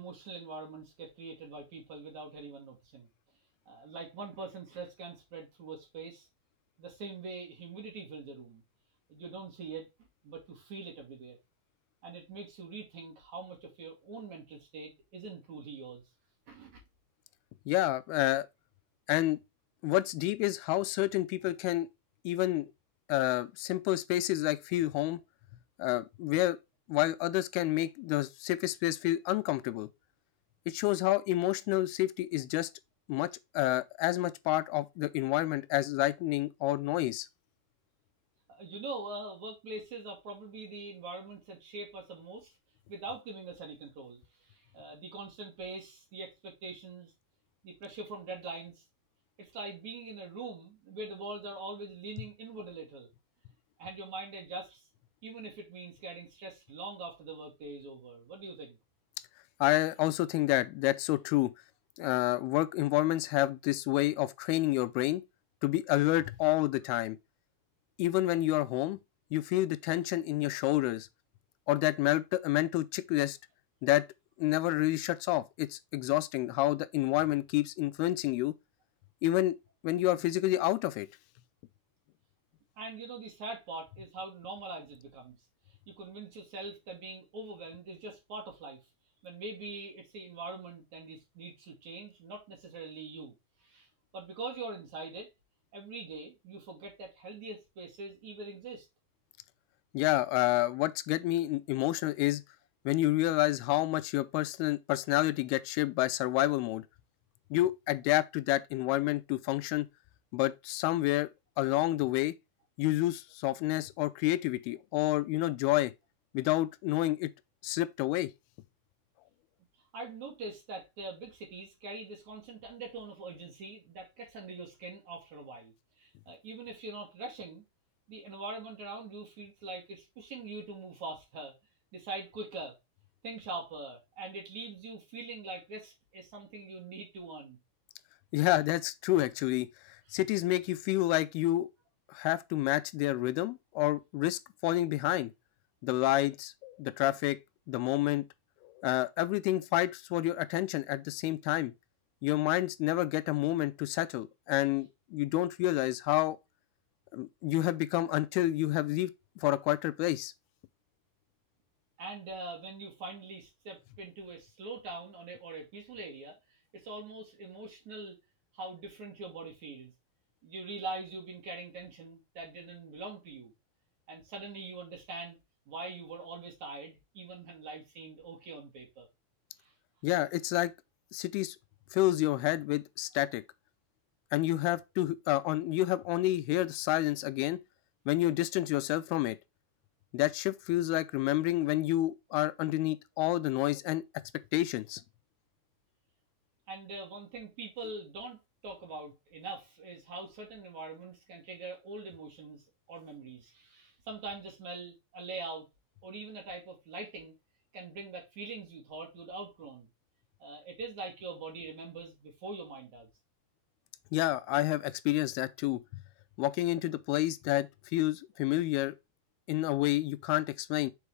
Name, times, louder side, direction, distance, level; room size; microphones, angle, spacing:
voice 1, 0.0-3.1 3.7-6.3 6.8-8.6 9.1-9.9 10.2-11.4 12.0-16.0 16.5-16.8 38.5-42.5 42.9-47.1 47.6-48.8 49.4-53.1 53.8-54.9 55.2-58.8 82.8-85.4 85.9-88.8 89.2-93.3 93.6-93.9 94.1-95.3 95.7-98.9 119.9-127.6 128.1-131.5 131.9-132.8 133.2-137.6 140.1-140.2 162.0-168.2 168.5-169.9 170.4-173.5 174.1-175.4 175.7-179.1 179.6-179.7 196.7-205.7 206.0-207.3 207.7-209.9 210.4-213.1, right 3 dB, 50° right, 3.5 m, -43 dB
voice 2, 17.7-18.5 19.1-19.4 19.8-21.9 22.3-22.7 23.1-25.2 25.8-26.6 26.9-29.9 30.7-32.7 33.1-37.3 59.6-61.5 62.0-65.2 65.6-67.2 68.0-69.0 69.3-71.1 71.7-73.4 73.8-74.1 74.4-78.5 79.2-79.6 79.8-81.1 99.9-102.4 102.9-106.8 107.5-109.9 110.3-111.3 111.6-112.4 112.8-115.9 116.3-117.3 117.6-118.3 138.3-139.7 140.1-141.7 142.1-145.3 145.8-147.4 147.7-148.2 148.8-151.7 152.2-156.4 157.1-159.1 159.4-160.3 180.0-180.7 181.1-181.6 181.9-183.4 184.3-187.6 188.1-189.4 190.1-194.0 194.5-195.0 214.1-215.8 216.4-219.0 219.5-220.9, left 16 dB, 90° left, 2.6 m, -29 dB
7.2 x 4.8 x 3.2 m
omnidirectional pair, 4.4 m